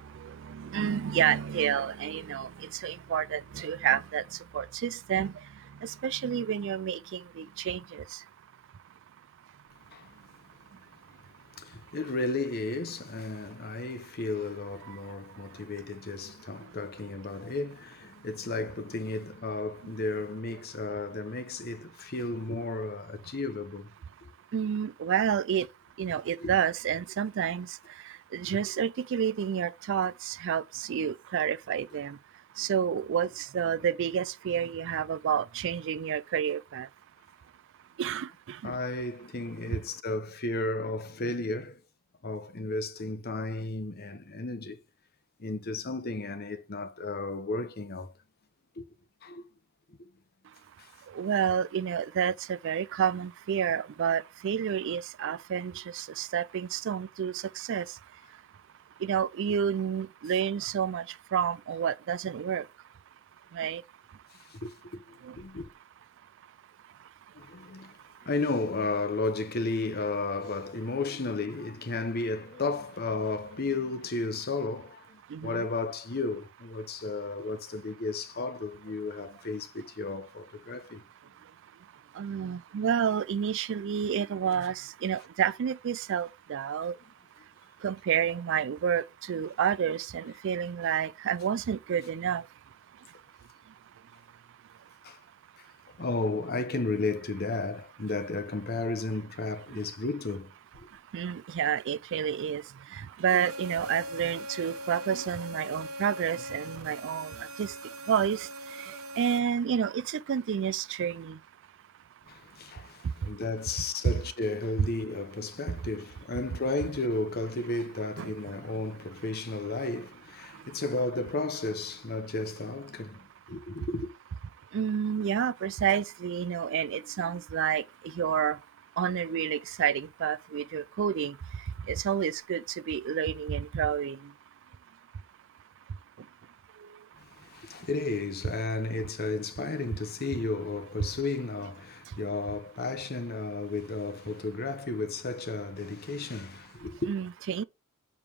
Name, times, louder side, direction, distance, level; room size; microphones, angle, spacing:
voice 1, 0.5-2.5 2.8-4.2 4.5-5.3 5.8-8.0 24.5-25.7 26.0-27.7 28.3-32.2 32.6-36.9 38.0-38.7 51.1-57.9 59.0-61.0 61.3-62.6 63.5-63.8 75.3-75.7 82.2-87.0 87.8-92.4 101.1-102.6 103.2-107.3 107.6-107.7 108.1-108.5 109.2-111.4 114.0-114.2 118.2-118.3 124.7-127.8 128.2-128.6 129.0-131.3 131.9-134.2 147.1-147.6, right 8 dB, 60° right, 0.3 m, -29 dB
voice 2, 11.6-23.9 24.2-24.3 26.4-26.5 28.5-28.6 38.6-41.8 42.2-44.8 45.4-48.1 48.8-48.9 49.2-49.4 50.0-50.1 50.8-50.9 64.3-65.7 67.3-68.0 68.2-81.0 95.0-95.2 96.0-100.9 112.3-124.1 137.2-147.1, left 3 dB, 50° left, 0.9 m, -33 dB
sound 1, 103.3-109.4, right 1 dB, 85° right, 0.8 m, -41 dB
6.9 x 4.8 x 3.6 m
head